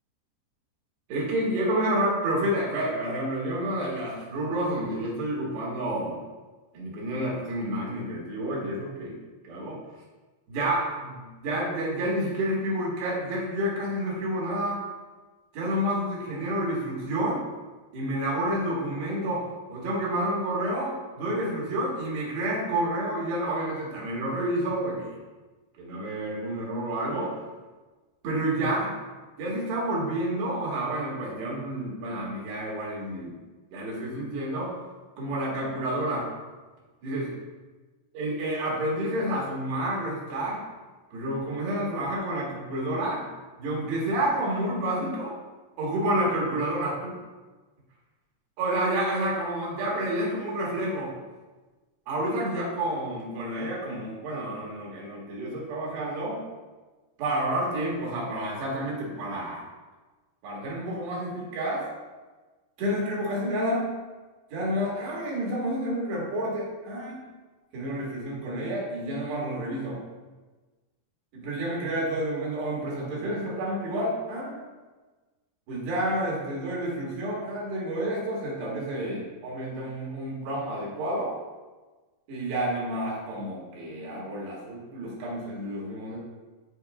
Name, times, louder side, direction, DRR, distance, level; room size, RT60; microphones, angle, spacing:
voice 1, 1.1-6.2 6.7-9.2 9.4-9.8 10.5-14.8 15.5-17.5 17.9-25.2 25.8-27.4 28.2-28.9 29.4-33.4 33.7-34.8 35.2-36.3 37.0-37.3 38.2-40.6 41.1-43.3 43.6-45.4 45.8-47.1 48.6-51.1 52.1-56.4 57.2-59.6 60.4-61.9 62.8-63.9 64.5-67.2 67.7-70.0 71.3-74.6 75.7-81.3 82.3-86.2, right 1 dB, 70° right, -4 dB, 3.9 m, -29 dB
14.0 x 4.9 x 2.4 m, 1.3 s
omnidirectional pair, 4.9 m